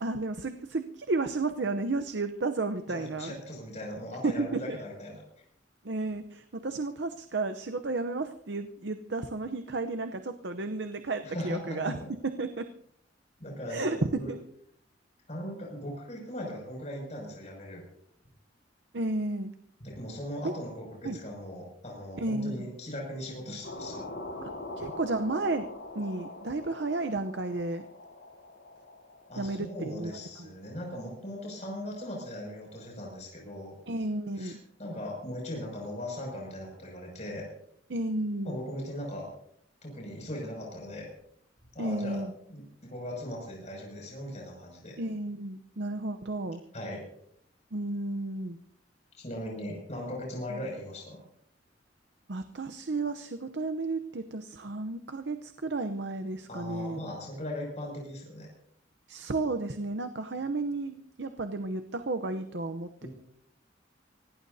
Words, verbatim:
あ、でもすすっきりはしますよね。よし、言ったぞみたいよし、な。やったぞみたいな、もうあとやるだけだみたいな。えー、私も確か仕事辞めますって言言ったその日帰りなんかちょっとルンルンで帰った記憶が。だから、なんかごかげつまえとかこんくらい行ったんですよ、辞める。えー、でもうその後のごかげつかんも、あの、え本当ー、に気楽に仕事してました。あ、結構じゃあ前にだいぶ早い段階であ、辞めるってそうで言ってたんですね。なんかもともとさんがつ末で辞めようとしてたんですけど、えー、なんかもうちょいなんか伸ばさんかみたいなこと言われて、えー、まあ、僕も別になんか特に急いでなかったので、えああ、じゃあー、ごがつ末で大丈夫ですよみたいな感じえで。ー、なるほど。はい。うーん。ちなみに何ヶ月前ぐらいにいました？私は仕事辞めるって言ったらさんかげつくらい前ですかああ、ね。まあ、そのくらいが一般的ですよね。そうですね。なんか早めにやっぱでも言った方がいいとは思って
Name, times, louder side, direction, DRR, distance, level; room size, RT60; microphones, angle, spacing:
voice 1, 0.0-3.4 4.2-4.8 5.8-12.0 12.2-12.7 13.7-14.4 18.9-19.5 21.0-21.2 22.2-22.7 24.4-24.5 24.8-25.7 25.9-27.9 29.4-30.5 33.9-34.6 37.9-38.6 41.8-42.3 45.0-46.6 47.7-48.6 50.5-50.6 52.3-57.0 59.1-63.1, right 2 dB, 65° right, 8 dB, 0.8 m, -32 dB
voice 2, 2.9-5.2 11.2-11.8 13.4-13.9 14.1-14.3 15.3-17.8 19.8-24.0 29.3-33.7 34.4-37.4 38.4-39.3 39.8-41.1 41.7-42.2 42.5-45.0 46.7-47.0 49.2-51.2 56.5-58.5 63.0-63.1, left 1 dB, 40° left, -1 dB, 6.5 m, -39 dB
sound 1, 23.6-31.7, left 2 dB, 85° left, 5.0 m, -43 dB
24.5 x 18.0 x 2.8 m, 0.68 s
head